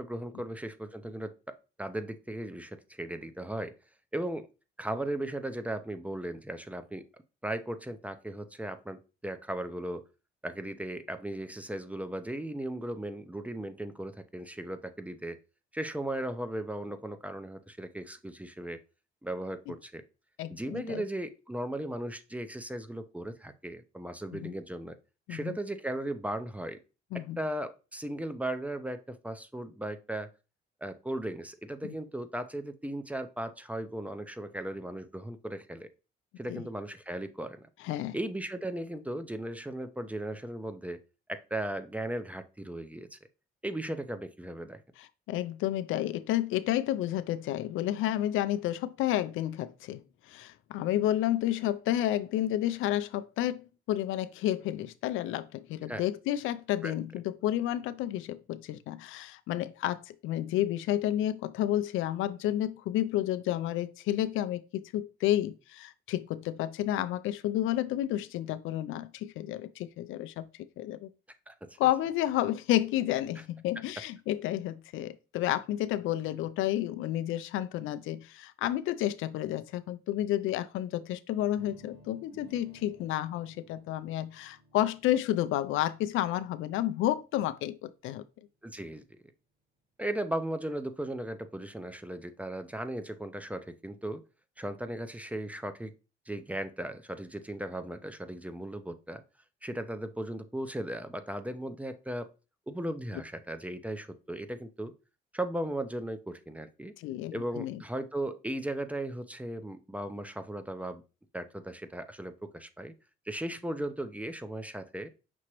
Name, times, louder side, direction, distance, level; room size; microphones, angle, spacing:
voice 1, 0.0-3.7 4.1-4.5 4.8-7.1 7.4-10.0 10.4-15.4 15.7-18.8 19.2-20.0 20.5-25.0 25.3-26.8 27.1-30.3 30.8-35.9 36.4-37.7 38.1-41.0 41.3-43.2 43.6-44.8 55.9-56.0 56.8-56.9 71.5-71.8 88.6-89.2 90.0-94.2 94.6-95.9 96.3-99.2 99.6-102.3 102.7-104.9 105.3-106.9 107.3-111.0 111.3-112.9 113.3-115.1, right 1 dB, 5° right, 0.5 m, -37 dB
voice 2, 20.4-21.0 24.3-24.5 25.3-25.6 27.1-27.4 31.8-31.9 36.5-36.6 37.8-38.2 45.0-71.1 71.8-88.2 107.0-107.8, left 13 dB, 85° left, 0.4 m, -31 dB
sound 1, 81.5-87.5, right 2 dB, 45° right, 2.6 m, -57 dB
6.1 x 2.9 x 3.0 m
cardioid pair, 90°, 20 cm